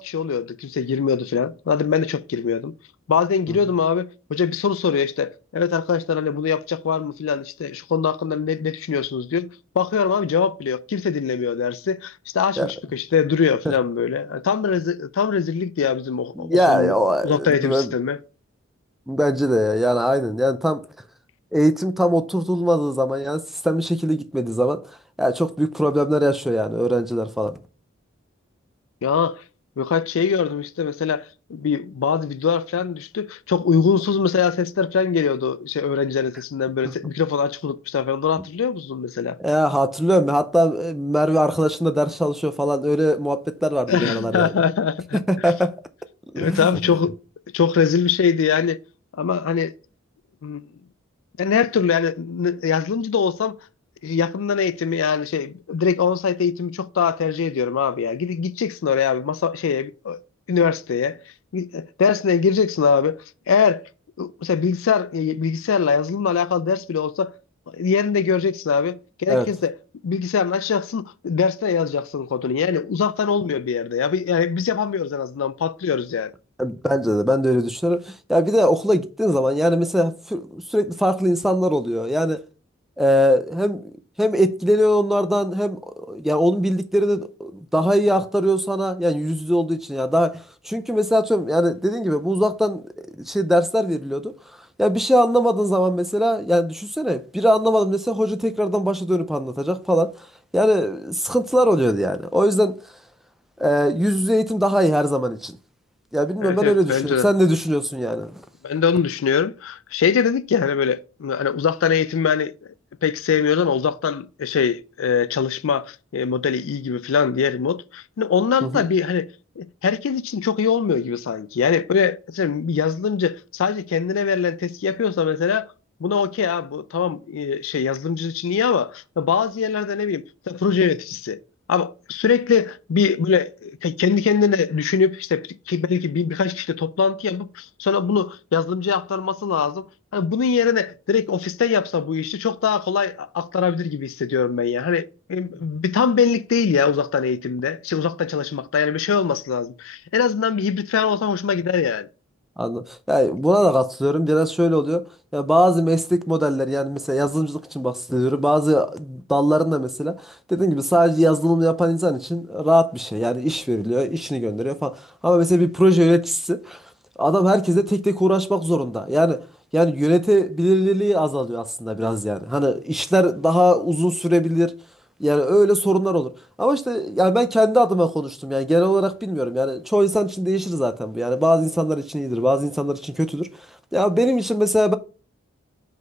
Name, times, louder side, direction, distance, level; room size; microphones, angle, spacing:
voice 1, 0.0-2.7 3.1-9.5 9.8-16.9 17.2-18.2 29.0-29.4 29.8-31.2 31.5-39.4 43.9-45.2 46.4-47.1 47.5-48.8 49.1-49.7 50.4-50.6 51.4-53.5 54.0-60.2 60.5-61.2 61.5-63.2 63.5-63.8 64.2-67.3 67.7-69.7 70.0-76.3 106.4-107.3 108.6-112.5 113.0-119.3 119.6-125.7 126.0-131.4 131.7-139.9 140.1-152.1, left 6 dB, 80° left, 0.4 m, -22 dB
voice 2, 16.4-17.9 19.1-20.8 21.5-24.8 25.2-27.6 36.8-36.9 39.4-44.5 45.1-45.8 46.3-46.8 69.3-69.5 76.6-82.4 83.0-83.8 84.2-94.3 94.8-100.2 100.5-102.8 103.6-105.6 106.1-108.4 118.6-118.8 152.6-155.0 155.3-166.8 167.2-169.4 169.7-174.7 175.2-176.3 176.6-183.5 183.9-185.0, equal, ahead, 0.4 m, -20 dB
5.2 x 4.0 x 5.3 m
head